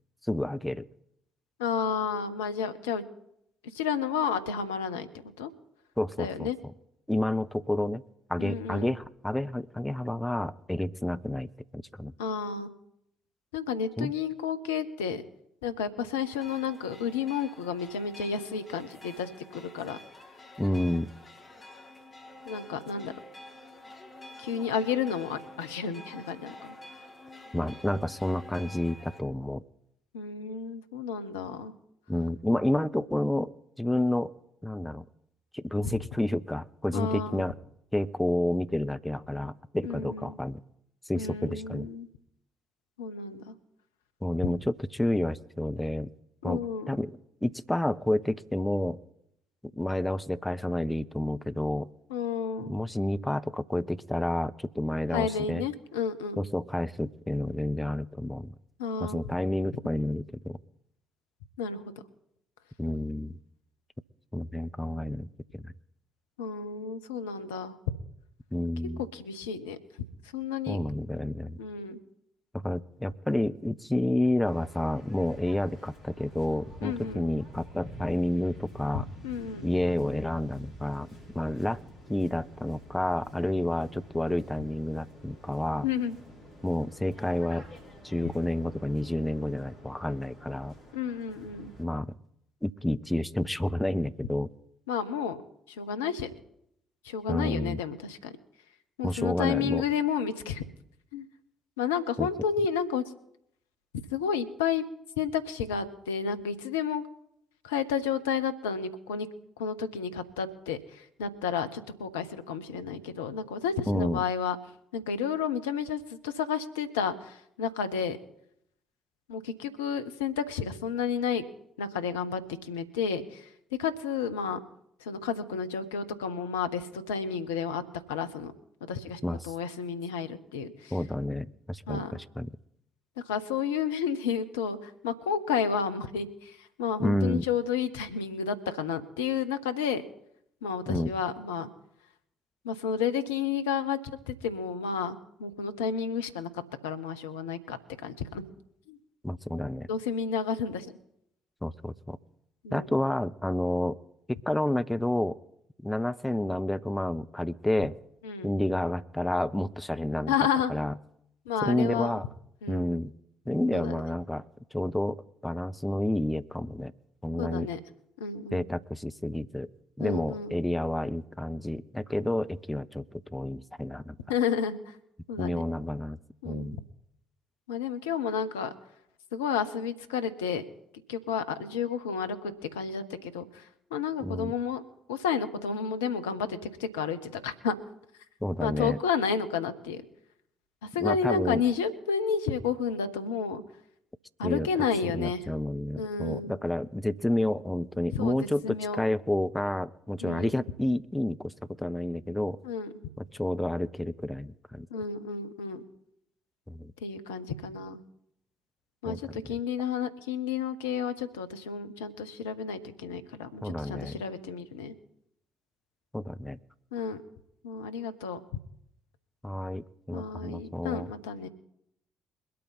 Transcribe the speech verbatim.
すぐあげる。ああ、まあじゃあ、じゃあ、うちらのは当てはまらないってことそうそうそうそう。ね、今のところね、あげ、うんうん、あげ、あげ、あげ幅がえげつなくないって感じかな。ああ。なんかネット銀行系って、なんかやっぱ最初のなんか売り文句がめちゃめちゃ安い感じで出してくるから。うん。なんかなんだろう。急に上げるのもあげるみたいな感じなのかな。まあなんかそんな感じだと思う。うーん、そうなんだ。うん。今、今のところ自分の、なんだろう、分析というか、個人的な傾向を見てるだけだから、合ってるかどうかわかんない。推測でしかね。そうなんだ。もうでもちょっと注意は必要で、まあ、多分 いちパーセント 超えてきても前倒しで返さないでいいと思うけど、うん、もし にパーセント とか超えてきたらちょっと前倒しで、ねうんうん、そうそう返すっていうのは全然あると思う。あまあ、そのタイミングとかにもよるけど。なるほど。うん。ちょっとその辺考えないといけない。うん、そうなんだ。うん、結構厳しいね。そんなに。そうなんだよね。うんだから、やっぱり、うちらがさ、もうエーアールで買ったけど、その時に買ったタイミングとか、うん、家を選んだのか、まあ、ラッキーだったのか、あるいはちょっと悪いタイミングだったのかは、うん、もう正解はじゅうごねんごとかにじゅうねんごじゃないとわかんないから、うんうんうん、まあ、一喜一憂してもしょうがないんだけど。まあ、もう、しょうがないし、しょうがないよね、うん、でも確かに。もうそのタイミングでもう見つける。まあなんか本当になんかすごいいっぱい選択肢があってなんかいつでも買えた状態だったのにここにこの時に買ったってなったらちょっと後悔するかもしれないけどなんか私たちの場合はなんかいろいろめちゃめちゃずっと探してた中でもう結局選択肢がそんなにない中で頑張って決めてでかつまあその家族の状況とかもまあベストタイミングではあったからその私が仕事お休みに入るっていう、まあ、そうだね確かに確かに、まあ、だからそういう面で言うと、まあ、後悔はあんまりまあ本当にちょうどいいタイミングだったかなっていう中で、うん、まあ私は、まあ、まあそれで金利が上がっちゃっててもまあもうこのタイミングしかなかったからまあしょうがないかって感じかな。まあそうだね。どうせみんな上がるんだし。そうそうそう。あとはあの結果論だけどななせんなんびゃくまん借りて金利が上がったらもっとシャレにならなかったから、まあ、そういう意味では、うん、うん、そういう意味ではまあなんかちょうどバランスのいい家かもね。そんなに贅沢しすぎず、でもエリアはいい感じだけど駅はちょっと遠いみたいな、なんか微妙なバランス。うん、まあでも今日もなんかすごい遊び疲れて結局はじゅうごふん歩くって感じだったけど、まあなんか子供も、うん、ごさいの子供もでも頑張ってテクテク歩いてたからそうだね、まあ遠くはないのかなっていう。さすがになんかにじゅっぷんにじゅうごふんだともう歩けないよね。そうだから絶妙本当にもうちょっと近い方がもちろんありがいいいいに越したことはないんだけど、うんまあ、ちょうど歩けるくらいの感じ。うんうんうん。うん、っていう感じかな。まあちょっと金利の話、金利の系はちょっと私もちゃんと調べないといけないから、もうちょっとちゃんと調べてみるね。そうだね。うん。もうありがとう。はーい。またね。うん、またね。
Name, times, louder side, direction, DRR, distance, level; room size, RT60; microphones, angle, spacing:
voice 1, 0.3-0.8 6.0-6.5 7.1-8.0 8.3-12.1 14.0-14.1 20.6-21.1 27.5-29.6 32.1-33.5 33.8-34.3 34.6-35.1 35.5-37.5 37.9-40.6 41.1-41.9 44.2-46.1 46.4-47.1 47.4-49.0 49.8-51.9 52.7-55.6 56.4-58.5 59.0-60.6 62.8-63.4 64.3-65.7 68.5-69.0 70.7-71.6 72.5-79.1 79.6-81.8 82.1-85.9 86.6-87.7 88.0-90.7 91.8-92.1 92.6-94.5 97.3-97.8 99.0-99.9 102.2-102.3 113.9-114.2 129.2-129.5 130.9-132.5 137.0-137.5 140.9-141.1 149.2-149.9 151.6-152.2 152.7-154.0 154.3-155.4 155.8-158.0 158.4-160.3 160.7-160.9 161.6-162.2 162.7-163.1 163.5-165.2 165.4-166.9 167.2-167.7 168.5-169.7 170.0-174.2 175.4-176.2 176.4-176.8 184.2-184.5 188.4-189.0 191.0-191.6 194.4-194.7 195.0-201.5 201.8-202.6 203.2-204.9 206.7-206.9 209.1-209.2 209.4-209.5 213.6-214.2 216.1-216.6 219.4-221.1, left 1 dB, 10° left, 13 dB, 0.7 m, -30 dB
voice 2, 1.6-3.0 3.7-5.1 5.4-5.5 6.2-6.6 8.4-8.9 12.2-12.7 13.5-15.2 15.6-20.0 22.5-23.1 24.4-26.7 30.1-31.7 36.9-37.4 39.8-40.4 41.1-42.1 43.0-43.5 44.4-44.5 46.4-46.9 52.1-52.7 55.1-56.4 58.8-59.2 61.6-61.9 66.4-68.0 69.1-69.8 70.3-70.8 71.6-72.0 76.8-77.2 79.2-79.7 85.8-86.2 90.9-91.7 94.9-95.4 95.7-96.3 97.0-98.3 99.0-100.6 101.1-101.3 101.8-103.0 104.1-104.8 105.2-107.0 107.6-109.3 109.6-114.6 114.9-118.2 119.3-121.4 121.8-123.5 123.8-124.6 125.0-127.8 128.1-128.5 128.9-130.9 131.9-132.1 133.3-140.0 140.6-141.7 142.6-146.5 146.8-148.4 148.9-149.0 149.9-150.9 152.6-152.9 158.2-158.5 160.3-160.7 161.5-162.2 162.6-162.8 163.7-164.0 167.4-167.8 168.2-168.6 170.0-170.6 174.3-175.0 175.3-175.6 176.4-176.7 177.7-178.7 179.3-180.6 181.1-184.8 185.1-187.8 188.6-190.0 190.8-193.6 194.4-195.4 196.0-196.5 198.2-198.4 198.6-199.0 200.2-200.5 202.6-202.9 204.9-205.8 207.0-208.0 209.0-214.9 216.9-217.2 217.6-218.4 220.1-221.5, left 6 dB, 75° left, 9 dB, 0.8 m, -31 dB
sound 1, 16.2-29.2, left 1 dB, 30° left, 2.2 m, -48 dB
Waves surf, 74.4-91.8, equal, 50° left, 5.1 m, -49 dB
22.0 x 8.6 x 4.1 m, 0.75 s
figure-of-eight pair, 45°, 0 cm